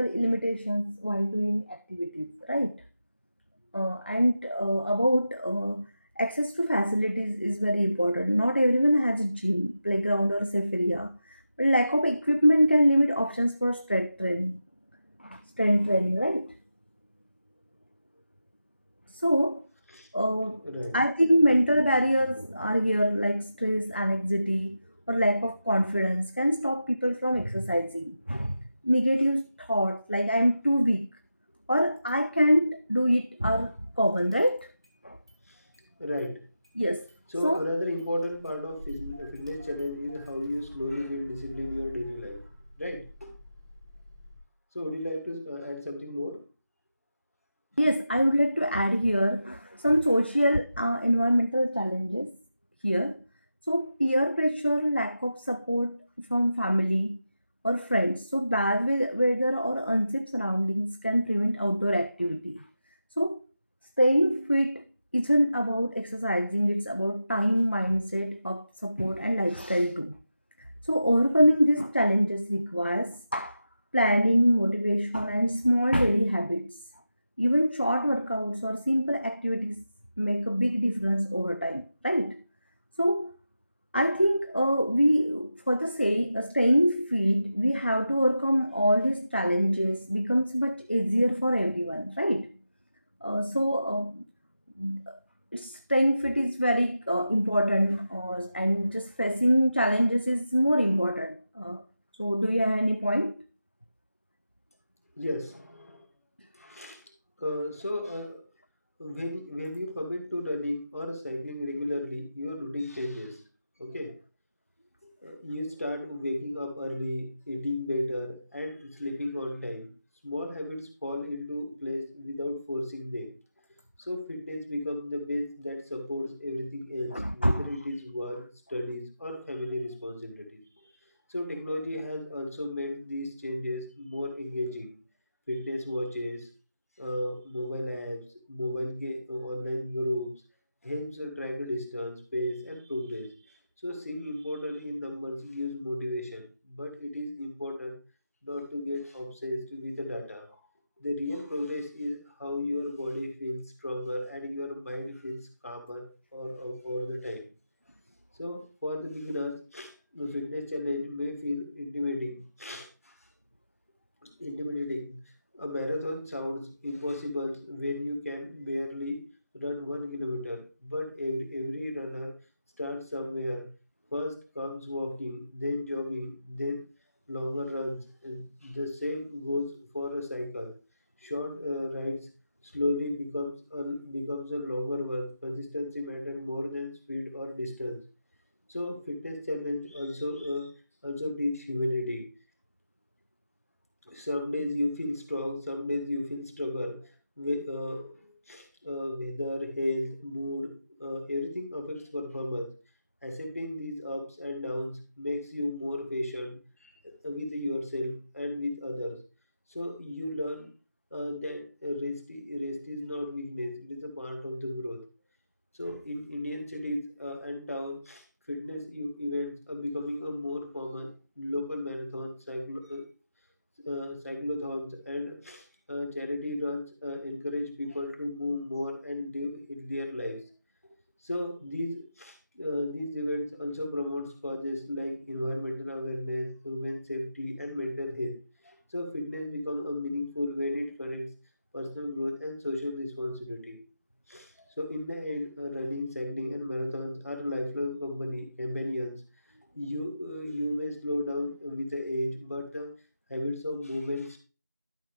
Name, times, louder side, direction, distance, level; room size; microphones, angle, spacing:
voice 1, 0.0-2.8 3.7-5.9 6.2-14.6 15.2-16.5 19.1-19.6 20.1-20.6 20.9-24.8 25.1-31.1 31.7-34.7 35.0-35.2 36.8-37.1 37.4-37.6 47.8-52.3 52.8-53.2 53.7-57.2 57.6-62.6 63.2-63.4 64.0-64.8 65.1-70.1 70.9-73.6 73.9-76.8 77.4-79.9 80.2-82.4 83.0-83.3 83.9-92.5 93.2-94.2 94.8-95.2 95.5-101.8 102.2-103.4 127.1-127.7, equal, 35° left, 0.3 m, -25 dB
voice 2, 20.6-20.9 35.5-35.6 36.0-36.5 37.3-42.5 42.8-43.3 44.7-46.5 105.2-106.1 106.5-107.0 107.4-108.4 109.0-113.4 113.8-114.1 115.0-119.9 120.2-123.3 124.0-128.4 128.7-130.6 131.3-135.0 135.5-136.5 137.0-140.3 140.8-143.3 143.8-148.0 148.4-150.6 151.0-156.1 156.3-157.5 158.4-163.1 164.2-165.2 165.5-172.3 172.8-173.7 174.1-176.8 177.3-180.7 181.2-182.3 182.7-188.0 188.7-190.7 191.0-192.3 194.1-197.0 197.4-202.7 203.2-209.2 209.7-210.7 211.1-215.0 215.7-223.0 223.9-230.4 231.2-238.4 238.6-241.3 241.7-243.8 244.3-249.2 249.8-252.9 253.3-254.4, left 1 dB, 50° left, 2.2 m, -34 dB
Car / Engine starting, 33.6-33.8 34.2-35.0 35.3-36.3 36.6-44.4, equal, 15° right, 1.0 m, -47 dB
12.0 x 5.8 x 3.2 m
figure-of-eight pair, 175°, 10 cm